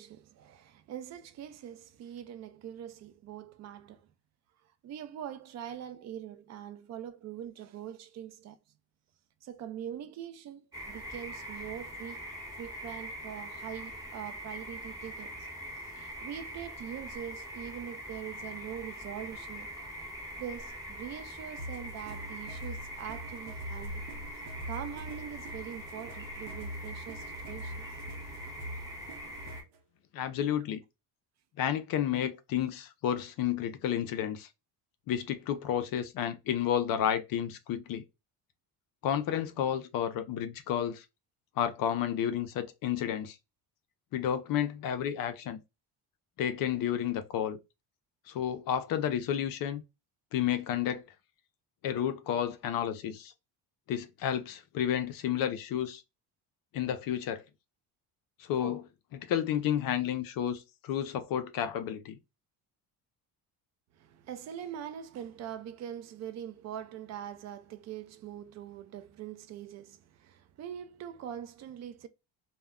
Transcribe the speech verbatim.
In such cases, speed and accuracy both matter. We avoid trial and error and follow proven troubleshooting steps. So communication becomes more fre- frequent for high uh, priority tickets. We update users even if there is a no resolution yet. This reassures them that the issue is actively handled. Calm handling is very important during pressure situations. Absolutely. Panic can make things worse in critical incidents. We stick to process and involve the right teams quickly. Conference calls or bridge calls are common during such incidents. We document every action taken during the call. So, after the resolution, we may conduct a root cause analysis. This helps prevent similar issues in the future. So, critical thinking handling shows true support capability. S L A management uh, becomes very important as uh, tickets move through different stages. We need to constantly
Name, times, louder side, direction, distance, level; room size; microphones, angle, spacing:
voice 1, 0.0-4.1 4.8-8.6 9.4-12.2 12.6-15.5 16.0-19.7 20.4-24.1 24.6-27.9 63.9-72.1, right 10 dB, 45° right, 0.4 m, -43 dB
sound 1, 10.7-29.6, equal, 10° right, 1.0 m, -43 dB
sound 2, 21.6-29.8, right 1 dB, 80° right, 0.7 m, -43 dB
voice 2, 30.1-30.8 31.6-34.5 35.1-38.0 39.0-41.0 41.6-43.4 44.1-45.6 46.4-47.6 48.3-49.8 50.3-51.0 51.8-53.3 53.9-56.0 56.7-57.4 58.4-58.9 59.1-62.2, left 9 dB, 55° left, 0.5 m, -31 dB
2.1 x 2.1 x 3.5 m
cardioid pair, 150°, 41 cm